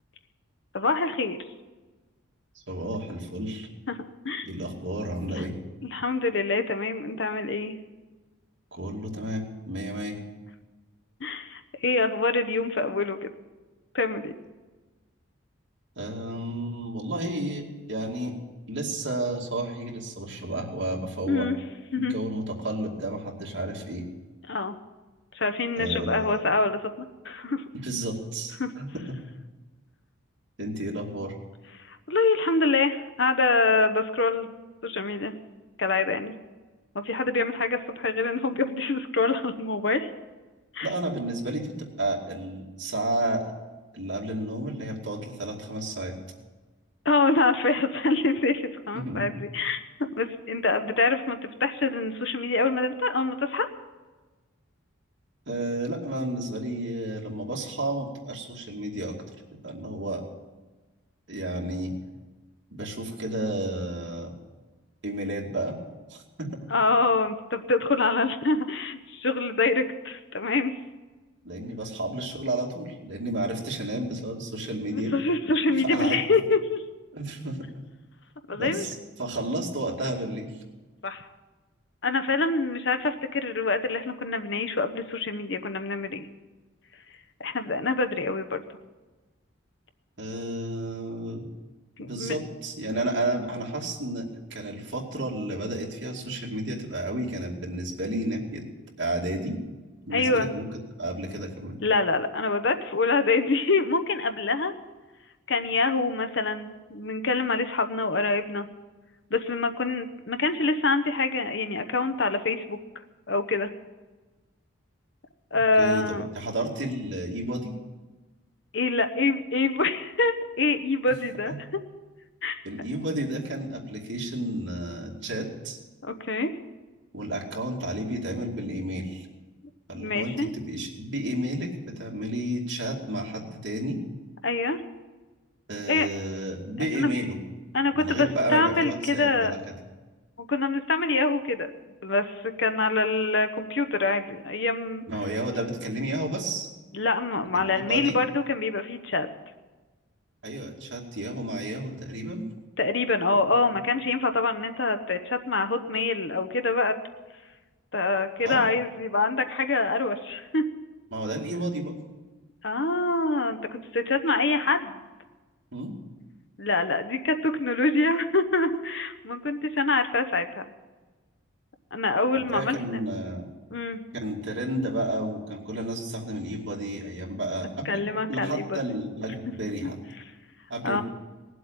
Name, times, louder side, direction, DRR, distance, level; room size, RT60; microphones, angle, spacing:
voice 1, 0.7-1.4 3.9-4.5 5.8-7.7 11.2-13.2 13.9-14.3 21.3-21.6 21.9-22.2 24.5-24.7 25.3-27.6 28.6-28.7 31.9-34.5 34.8-35.3 35.8-36.3 36.9-40.1 40.7-40.9 47.0-53.7 66.7-70.7 74.9-76.8 78.5-78.9 81.0-81.3 82.0-86.3 87.4-88.6 92.1-92.4 92.9-93.0 100.1-100.5 101.8-104.7 105.5-108.7 109.3-112.8 113.3-113.7 115.5-116.3 118.7-121.5 122.4-122.6 126.0-126.5 129.9-130.5 134.4-134.8 135.9-136.1 137.0-137.1 137.7-139.5 140.5-141.7 142.0-145.0 146.9-149.3 152.8-157.0 157.9-160.6 162.6-165.1 166.6-170.6 171.9-173.0 173.7-174.0 177.8-178.8 179.8-179.9 180.8-181.0, left 3 dB, 60° left, 9 dB, 0.9 m, -25 dB
voice 2, 2.7-3.7 4.4-5.5 8.7-10.2 16.0-18.3 18.7-21.5 21.9-24.0 25.8-26.5 27.7-29.2 30.6-31.3 40.8-43.5 43.9-46.2 48.9-49.3 55.5-59.2 59.6-60.2 61.3-61.9 62.7-64.3 65.0-65.8 66.1-66.7 71.4-75.1 75.9-76.2 77.1-77.6 78.6-80.5 90.2-91.5 92.0-98.6 99.0-99.6 100.1-100.7 101.0-101.8 115.8-117.7 121.5-121.6 122.6-125.8 127.1-129.3 129.9-134.0 135.7-137.4 137.9-139.7 145.1-146.7 147.5-148.2 150.4-152.5 158.4-158.7 161.1-161.9 165.7-166.0 172.5-173.5 174.1-180.0 180.7-181.0, right 1 dB, 65° right, -1 dB, 2.5 m, -31 dB
19.0 x 7.8 x 8.8 m, 1.2 s
head